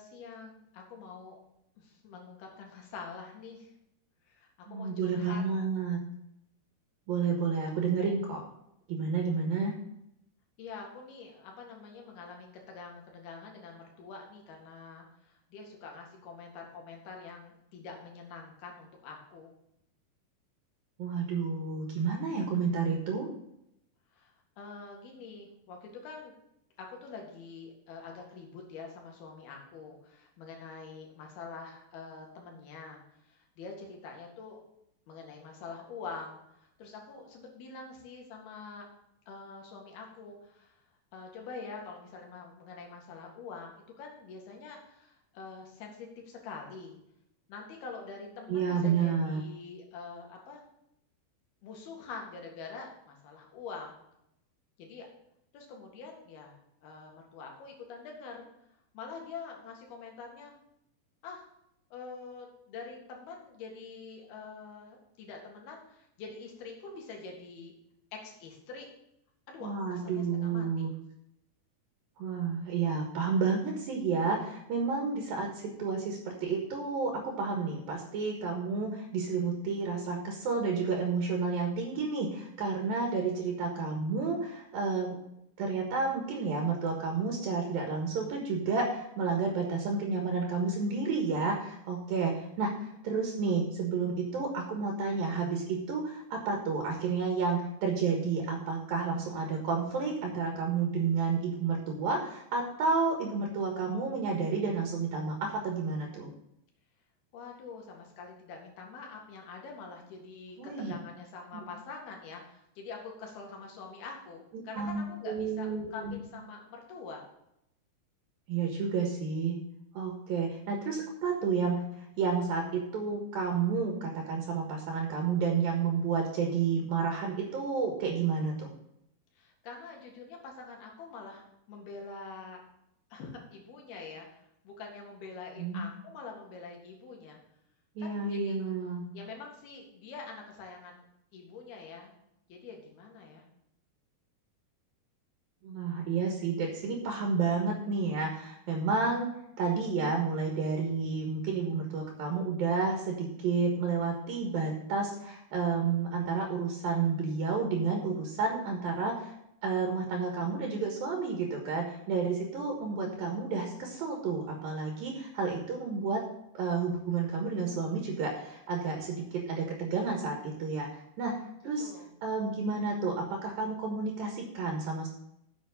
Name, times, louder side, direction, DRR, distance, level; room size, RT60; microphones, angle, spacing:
voice 1, 0.0-1.4 1.8-3.7 4.3-5.4 10.6-19.5 24.1-26.3 26.8-34.6 35.1-38.9 39.3-40.8 41.1-47.0 47.5-50.6 51.6-54.0 54.8-55.1 55.5-58.5 58.9-60.5 61.2-61.5 61.9-67.7 68.1-68.9 69.5-70.9 93.1-93.3 107.3-117.2 129.4-132.6 133.1-134.3 134.6-137.4 138.0-138.6 139.1-141.0 141.3-142.1 142.5-143.4 171.8-172.1, left 4 dB, 65° left, 0 dB, 3.8 m, -45 dB
voice 2, 4.7-6.0 7.1-8.4 8.9-9.7 21.0-23.3 48.5-49.4 69.6-70.9 72.2-85.2 85.6-106.3 110.6-110.9 114.7-116.2 118.5-119.6 119.9-121.8 122.2-128.7 135.6-135.9 138.0-139.0 145.6-149.3 149.6-159.4 159.6-166.2 166.5-171.9 172.2-175.1, right 5 dB, 65° right, 1 dB, 3.0 m, -31 dB
8.2 x 7.2 x 7.0 m, 0.79 s
omnidirectional pair, 4.9 m